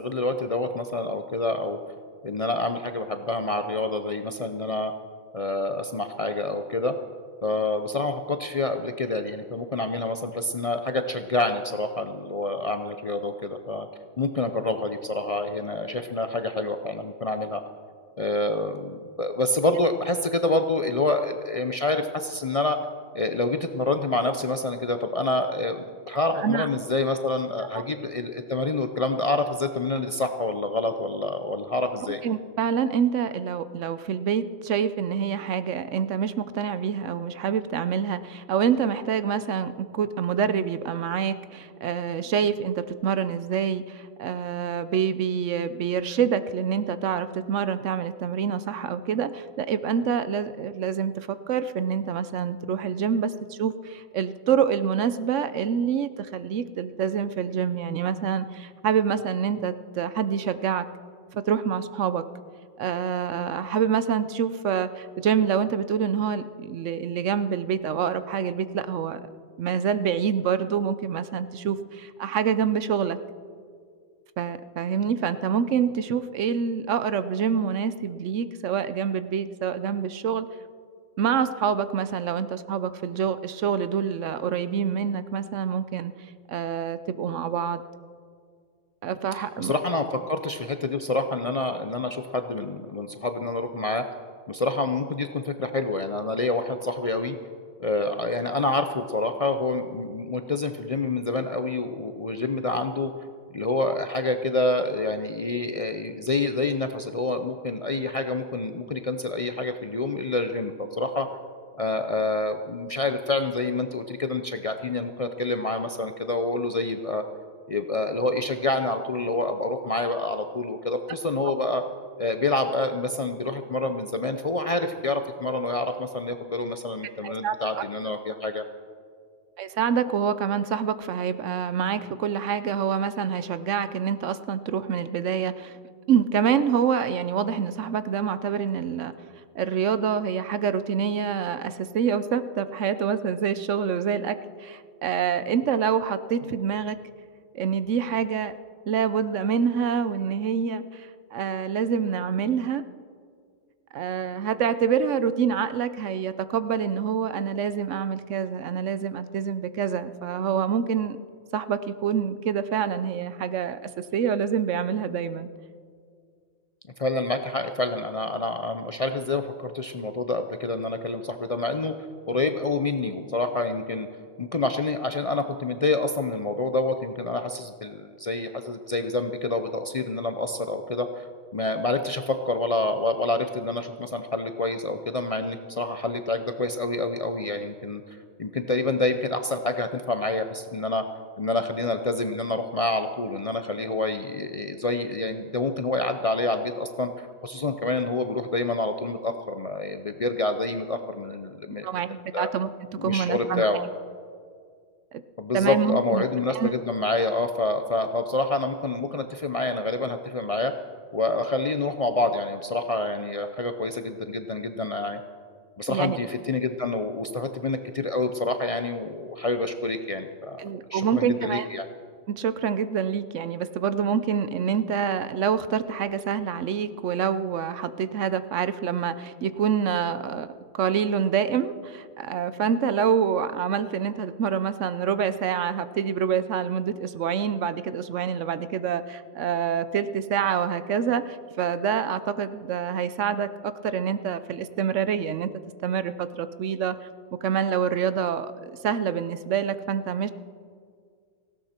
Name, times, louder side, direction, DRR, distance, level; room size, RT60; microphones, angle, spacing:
voice 1, 0.0-1.8 2.2-4.9 5.3-7.0 7.4-13.9 14.2-17.6 18.2-22.8 23.1-32.2 89.3-94.0 94.5-97.4 97.8-103.1 103.5-111.3 111.7-117.2 117.7-121.8 122.2-128.6 167.0-171.9 172.3-174.1 174.4-191.0 191.4-201.9 202.3-202.5 203.0-203.8 205.4-210.7 211.1-215.2 215.8-220.6 220.9-221.9, left 2 dB, 40° left, 7 dB, 0.5 m, -27 dB
voice 2, 32.2-60.9 61.3-62.2 62.8-69.2 69.6-73.2 74.4-80.5 81.2-86.1 86.5-87.9 89.0-89.7 127.2-127.8 129.6-135.8 136.1-139.1 139.5-147.0 147.5-148.5 148.9-152.8 153.9-161.2 161.5-165.5 201.8-203.8 205.1-205.2 205.5-206.2 206.5-206.7 215.9-216.2 220.6-221.7 222.3-230.5 230.7-245.5 245.8-247.0 247.4-250.3, right 7 dB, 75° right, 13 dB, 1.0 m, -26 dB
18.0 x 16.5 x 4.3 m, 2.1 s
omnidirectional pair, 1.3 m